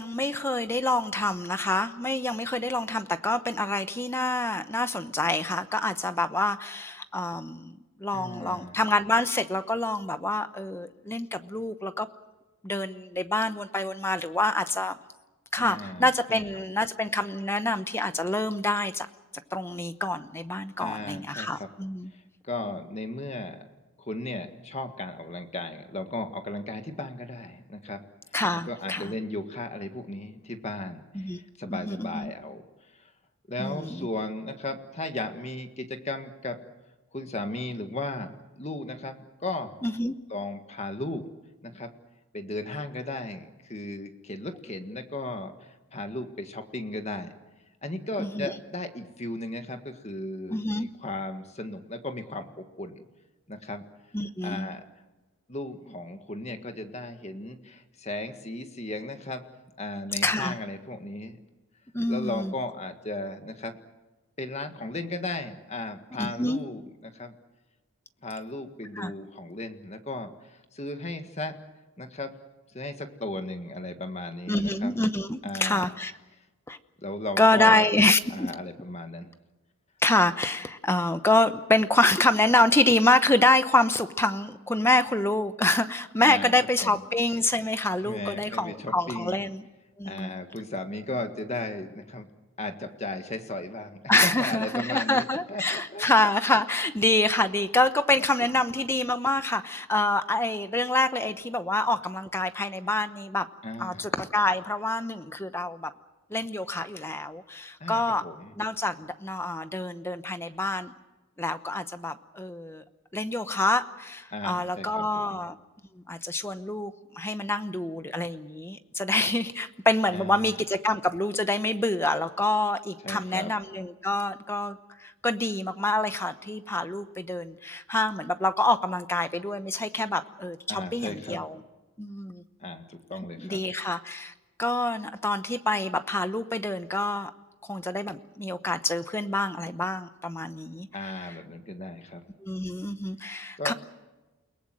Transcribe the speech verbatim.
ยังไม่เคยได้ลองทำนะคะไม่ยังไม่เคยได้ลองทำแต่ก็เป็นอะไรที่น่าน่าสนใจค่ะก็อาจจะแบบว่าเอ่อลออืงลองทำมงานบ้านเสร็จแล้วก็ลองแบบว่าเออเล่นกับลูกแล้วก็เดินในบ้านวนไปวนมาหรือว่าอาจจะอืค่ะมน่าจะเป็นอืมน่าจะเป็นคำแนะนำที่อาจจะเริ่มได้จากจากตรงนี้ก่อนในบ้านก่อนอะไรอาอย่างเงี้ยค่ะใช่ครับอืมก็ในเมื่อคุณเนี่ยชอบการออกกำลังกายเราก็ออกกำลังกายที่บ้านก็ได้นะครับค่ะแล้วก็อาจจะเล่นค่ะโยคะอะไรพวกนี้ที่บ้านอือฮึอือสฮึๆบายๆเอาอืแล้วส่วมนนะครับถ้าอยากมีกิจกรรมกับคุณสามีหรือว่าลูกนะครับก็อือฮึลองพาลูกนะครับไปเดินห้างก็ได้คือเข็นรถเข็นแล้วก็พาลูกไปชอปปิงก็ได้ อันนี้ก็อือฮึจะได้อีกฟีลหนึ่งนะครับก็คืออือฮึมีความสนุกแล้วก็มีความอบอุ่นนะครับอือฮึอ่าลูกของคุณเนี่ยก็จะได้เห็นแสงสีเสียงนะครับอ่าในห้างค่ะอะไรพวกนี้อืแล้วเราก็มอาจจะนะครับเป็นร้านของเล่นก็ได้อ่าพาอือฮึลูกนะครับพาลูกไปดูค่ะของเล่นแล้วก็ซื้อให้สักนะครับซื้อให้สักตัวหนึ่งอะไรประมาณนี้อือฮึนะครับอือฮึอ่ค่ะา แล้วเราก็ก็ได้ อาอะไรประมาณนั้นค่ะเอ่อก็เป็นความคำแนะนำที่ดีมากคือได้ความสุขทั้งคุณแม่คุณลูกแม่อาก็ได้ไปครับผมชอปปิงใช่ไหมคะลูกแม่ก็ได้ของได้ไปชอของปปิงของเล่นอือ่ามคุณสามีก็จะได้นะครับอาจับจ่ายใช้สอยบ้างอะไรประมาณนี้ ค่ะๆดีค่ะดีก็ก็เป็นคำแนะนำที่ดีมากๆค่ะเอ่อไอ้เรื่องแรกเลยไอ้ที่แบบว่าออกกำลังกายภายในบ้านนี้แบบอาอ่าจุดประกายเพราะว่าหนึ่งคือเราแบบเล่นโยคะอยู่แล้วอาก็ครับผมนอกจากดนอ่าเดินเดินภายในบ้านแล้วก็อาจจะแบบเอ่อเล่นโยคะอาอ่าแล้วก็ใช่ครับอืมอาจจะชวนลูกให้มานั่งดูหรืออะไรอย่างงี้จะได้เป็นเหมือนแบบว่ามีกิอาจกรรมกับลูกจะได้ไม่เบื่อแล้วก็อีกคำใช่ครับแนะนำหนึ่งก็ก็ ก็ดีมากๆเลยค่ะที่พาลูกไปเดินห้างเหมือนแบบเราก็ออกกำลังกายไปด้วยไม่ใช่แค่แบบเอ่อชอาอปปิงใช่ครับอย่างเดียวอืมอาถูกต้องเลยครับดีค่ะก็นตอนที่ไปแบบพาลูกไปเดินก็คงจะได้แบบมีโอกาสเจอเพื่อนบ้างอะไรบ้างประมาณนี้อาแบบนั้นก็ได้ครับอือฮึๆก็ค่ะ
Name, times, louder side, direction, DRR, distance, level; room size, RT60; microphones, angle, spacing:
voice 1, 0.0-12.1 12.6-15.0 15.5-19.1 19.5-22.1 28.3-29.0 31.1-31.4 31.7-32.3 33.6-34.1 39.8-40.1 48.2-48.5 50.5-50.9 54.1-54.7 60.2-60.5 61.9-62.5 66.2-66.6 69.0-69.1 74.5-76.1 76.7-76.8 77.4-78.5 80.0-89.6 90.0-90.3 94.1-103.5 103.8-105.9 106.3-108.2 108.6-110.9 111.4-112.8 113.1-115.5 116.1-131.6 132.0-132.4 133.4-134.3 134.6-137.3 137.7-140.9 142.4-143.7, left 2 dB, 10° left, 11 dB, 0.8 m, -26 dB
voice 2, 8.1-8.8 15.6-16.4 20.8-21.7 22.1-23.7 24.0-28.1 28.7-33.1 33.5-36.6 37.1-39.7 40.3-41.3 41.6-41.9 42.3-47.3 47.8-53.0 53.5-53.8 54.4-54.8 55.5-59.5 59.8-61.4 62.1-63.7 64.4-67.3 68.2-71.5 72.0-72.3 72.7-74.9 75.4-75.9 77.0-77.9 78.3-79.3 86.3-86.5 86.8-87.0 88.0-89.4 90.0-92.3 92.6-96.1 103.6-104.1 107.8-108.5 114.3-115.4 120.1-120.6 123.0-123.5 130.7-131.4 132.6-133.6 140.9-142.2 143.6-143.7, left 2 dB, 30° left, 7 dB, 1.7 m, -36 dB
29.5 x 19.0 x 7.7 m, 1.1 s
head